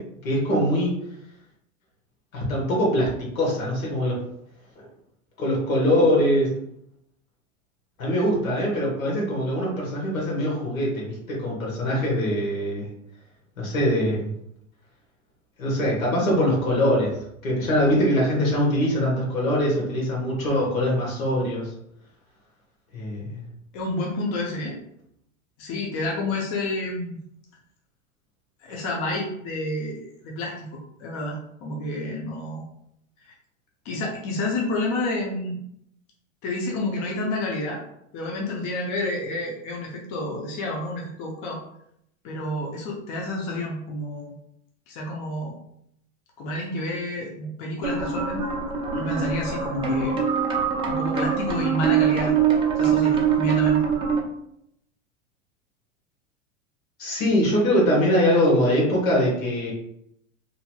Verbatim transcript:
que es como muy, hasta un poco plasticosa, no sé, como los, con los colores. A mí me gusta, ¿eh? Pero a veces como que algunos personajes parecen medio juguete, ¿viste? Como personajes de, no sé, de, no sé, capaz son por los colores, que ya viste que la gente ya no utiliza tantos colores, utiliza muchos colores más sobrios. Eh, Es un buen punto ese, ¿eh? Sí, te da como ese, esa vibe de, de plástico, es verdad. Como que no. Quizá, quizás el problema de. Te dice como que no hay tanta calidad, pero obviamente no tiene nada que ver, es, es un efecto deseado, ¿no? Un efecto buscado. Pero eso te da esa sensación, como. Quizá como. Como alguien que ve películas casualmente, lo pensaría así, como que. Un poco plástico y mala calidad. Se asocia inmediatamente. sí, yo creo que también hay algo como de época de que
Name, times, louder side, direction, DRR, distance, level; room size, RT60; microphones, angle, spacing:
voice 1, 0.2-1.0 2.3-4.2 4.8-4.9 5.4-6.5 8.0-12.8 13.6-14.3 15.6-17.2 17.4-21.7 22.9-23.4 57.0-59.7, equal, 85° left, -4 dB, 1.4 m, -22 dB
voice 2, 23.7-24.8 25.6-27.2 28.6-32.6 33.3-33.4 33.8-35.6 36.4-37.8 38.1-41.6 42.2-44.3 44.9-45.6 46.4-48.4 48.9-50.1 50.8-52.3 52.8-53.8, left 1 dB, 45° left, -1 dB, 0.7 m, -29 dB
sound 1, 47.8-54.2, right 7 dB, 15° right, 0.3 m, -23 dB
2.9 x 2.7 x 2.2 m, 0.74 s
hypercardioid pair, 105°, 40 cm